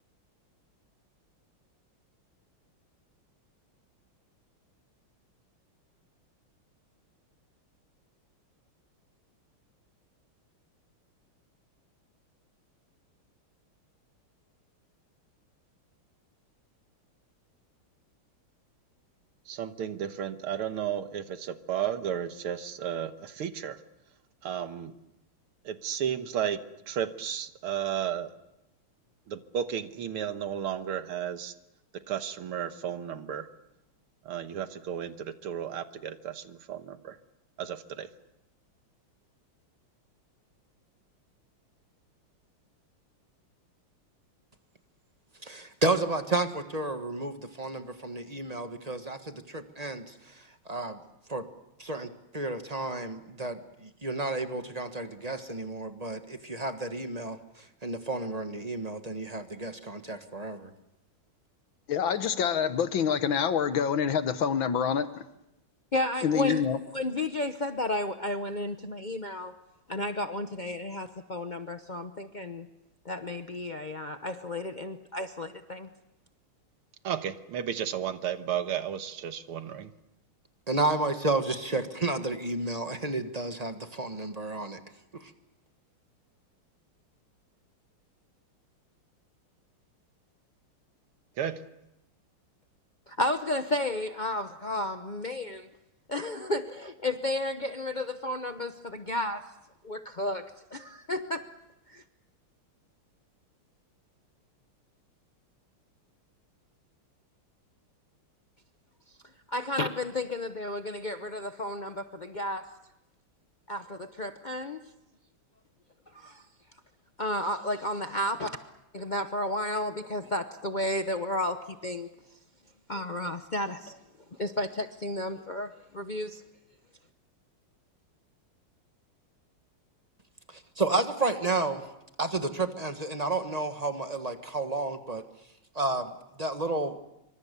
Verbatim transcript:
Something different. I don't know if it's a bug or it's just a, a feature. Um, it seems like trips, uh, the booking email no longer has the customer phone number. Uh, you have to go into the Turo app to get a customer phone number as of today. That was about time for Turo to remove the phone number from the email, because after the trip ends, uh, for a certain period of time, that you're not able to contact the guest anymore. But if you have that email and the phone number in the email, then you have the guest contact forever. Yeah, I just got a booking like an hour ago, and it had the phone number on it. Yeah, I, when, when V J said that, I, I went into my email, and I got one today, and it has the phone number, so I'm thinking that may be a uh, isolated in isolated thing. Okay, maybe it's just a one-time bug. I was just wondering. And I myself just checked another email, and it does have the phone number on it. Good. I was gonna say, oh, oh man, if they are getting rid of the phone numbers for the guests, we're cooked. I kind of been thinking that they were going to get rid of the phone number for the guest after the trip ends. Uh, like on the app, I've been thinking that for a while, because that's the way that we're all keeping our uh, status, is by texting them for reviews. So as of right now, after the trip ends, and I don't know how much, like how long, but uh, that little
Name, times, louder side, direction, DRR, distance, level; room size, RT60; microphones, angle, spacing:
voice 1, 19.5-23.8 24.4-25.0 25.6-28.3 29.3-31.5 31.9-33.5 34.3-37.2 37.6-38.1 77.0-79.9 91.4-91.6, right 9 dB, 80° right, 10 dB, 2.1 m, -33 dB
voice 2, 45.4-51.0 51.3-51.5 51.8-60.7 80.7-84.8 85.1-85.3 130.5-131.8 132.2-135.2 135.7-136.1 136.4-137.0, right 2 dB, 20° right, 7 dB, 1.3 m, -31 dB
voice 3, 61.9-65.2 66.2-66.8, left 7 dB, 65° left, 11 dB, 1.8 m, -26 dB
voice 4, 65.9-69.5 69.9-72.7 73.0-75.9 93.1-95.7 96.1-99.4 99.8-101.5 101.9-102.0 109.5-112.7 113.7-114.8 116.1-116.4 117.2-118.5 118.9-122.1 122.9-124.0 124.4-126.4, left 1 dB, 85° left, 7 dB, 0.4 m, -32 dB
26.0 x 25.0 x 6.9 m, 0.90 s
omnidirectional pair, 2.4 m